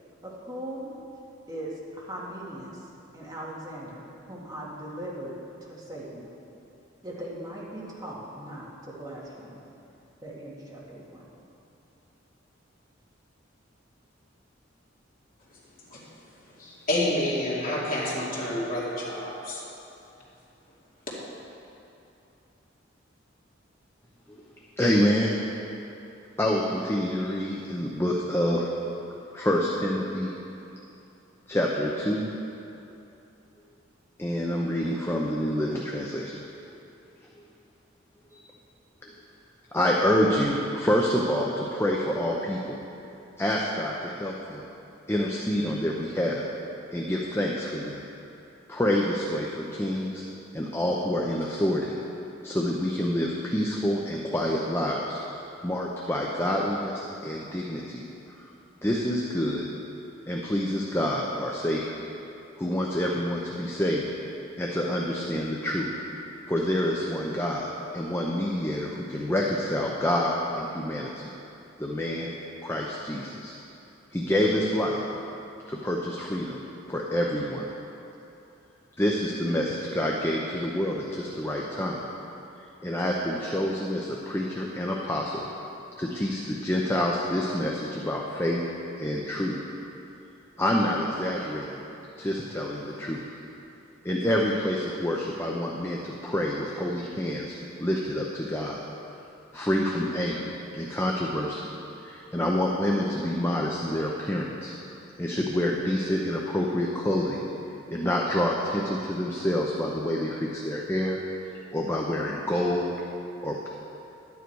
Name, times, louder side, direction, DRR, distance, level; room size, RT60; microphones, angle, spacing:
voice 1, 0.2-0.9 1.5-2.9 3.1-6.3 7.0-9.6 10.2-11.3, right 1 dB, 20° right, -6 dB, 2.0 m, -39 dB
voice 2, 16.6-19.6, left 1 dB, 45° left, -6 dB, 2.5 m, -28 dB
voice 3, 24.8-25.3 26.4-28.7 29.3-30.3 31.5-32.3 34.2-36.6 38.3-38.4 39.0-39.1 39.7-42.8 43.4-44.7 45.1-46.4 46.9-48.0 48.7-50.2 50.5-51.9 52.4-58.1 58.4-58.5 58.8-59.7 60.3-62.1 62.6-64.1 64.6-65.9 66.2-71.3 71.8-72.4 72.6-73.5 74.1-75.0 75.7-76.6 76.9-77.7 79.0-82.1 82.8-85.5 86.0-89.6 90.6-91.8 92.2-93.4 94.0-98.8 99.5-101.7 102.0-104.7 105.2-107.5 107.9-111.2 111.7-112.9 113.4-113.7, left 1 dB, 15° left, -2 dB, 0.7 m, -27 dB
11.5 x 9.5 x 4.7 m, 2.8 s
head